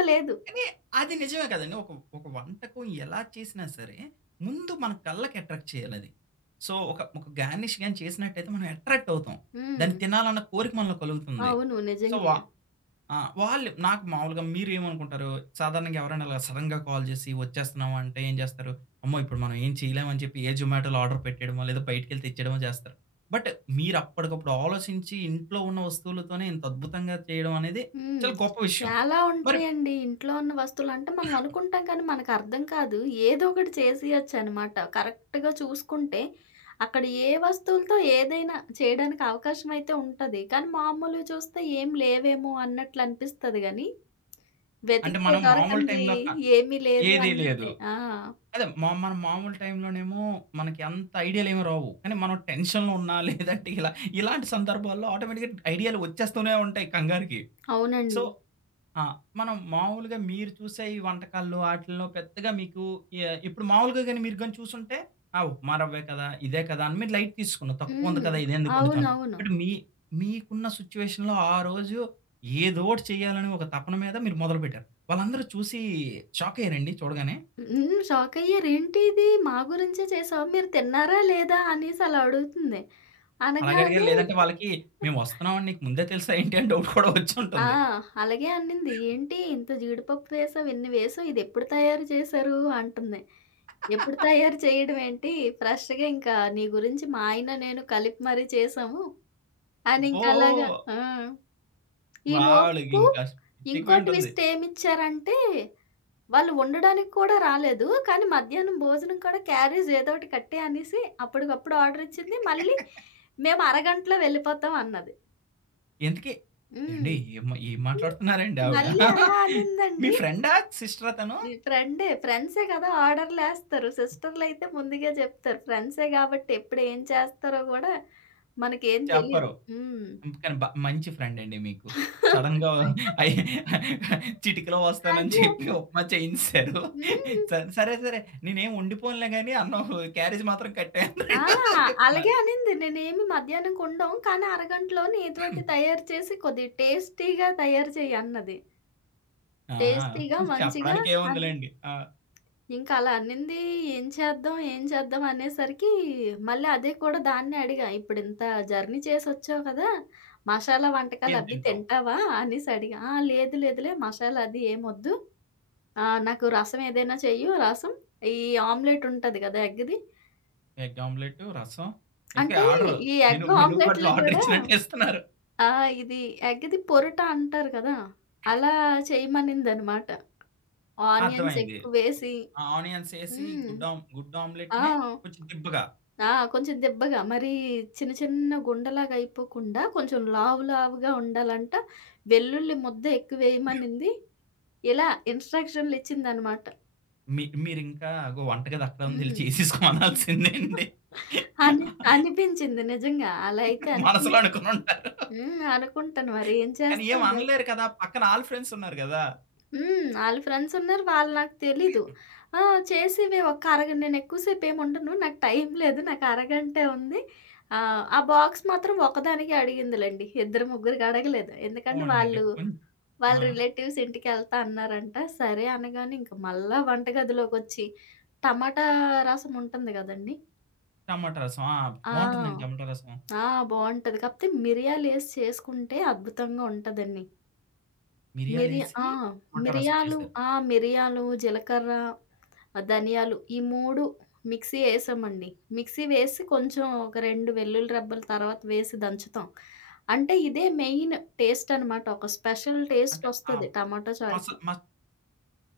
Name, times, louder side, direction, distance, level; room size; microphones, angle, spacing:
voice 1, 0.0-0.4 9.5-10.0 11.4-12.4 27.9-28.4 28.8-36.3 36.8-43.9 44.8-48.3 57.7-58.3 67.9-68.4 68.7-69.5 77.6-82.8 83.4-84.3 87.6-93.2 93.9-99.1 99.8-101.4 102.3-102.7 102.9-103.1 103.7-105.7 106.3-112.8 113.4-115.1 116.7-117.2 117.9-118.1 118.6-120.2 121.4-128.0 128.6-130.2 131.9-132.4 135.0-135.5 136.9-137.5 141.3-148.6 149.8-151.4 152.7-165.2 166.0-168.0 168.2-170.0 172.4-174.7 175.6-178.1 178.5-180.2 181.0-181.5 181.8-182.5 183.3-183.9 184.7-185.2 186.2-194.2 194.8-196.6 199.1-199.4 200.1-200.2 201.1-201.2 201.6-204.3 205.3-207.5 209.7-217.2 217.7-222.6 223.2-227.9 228.4-230.4 232.0-232.6 233.3-237.2 238.5-242.1 242.7-244.1 244.4-254.4, left 5 dB, 85° left, 0.4 m, -25 dB
voice 2, 0.5-4.1 4.4-6.1 6.6-9.4 9.8-11.5 12.1-12.4 13.1-18.7 19.0-22.8 23.3-27.9 28.2-28.9 29.4-29.6 31.2-31.4 45.0-46.4 47.0-47.7 48.5-57.4 58.1-58.3 58.9-65.0 65.3-69.1 69.4-69.8 70.1-72.1 72.4-74.7 75.1-77.4 83.6-87.7 88.9-89.0 93.8-94.1 100.1-100.8 102.3-103.3 103.7-104.3 116.0-116.4 116.9-119.6 120.0-121.5 129.1-129.5 130.2-131.8 132.3-142.2 145.4-145.6 149.7-152.1 161.3-161.8 170.8-171.9 172.3-173.0 173.3-175.2 178.4-178.5 181.2-181.8 182.6-185.0 185.5-185.9 193.7-193.8 197.3-200.9 201.3-201.7 202.1-202.2 203.9-205.3 206.4-206.5 206.9-209.3 211.9-212.0 221.9-222.7 223.3-223.6 231.1-233.2 238.3-239.2 239.5-240.1 253.5-253.6 254.3-254.8, right 4 dB, 40° right, 0.5 m, -28 dB
2.5 x 2.2 x 3.7 m
head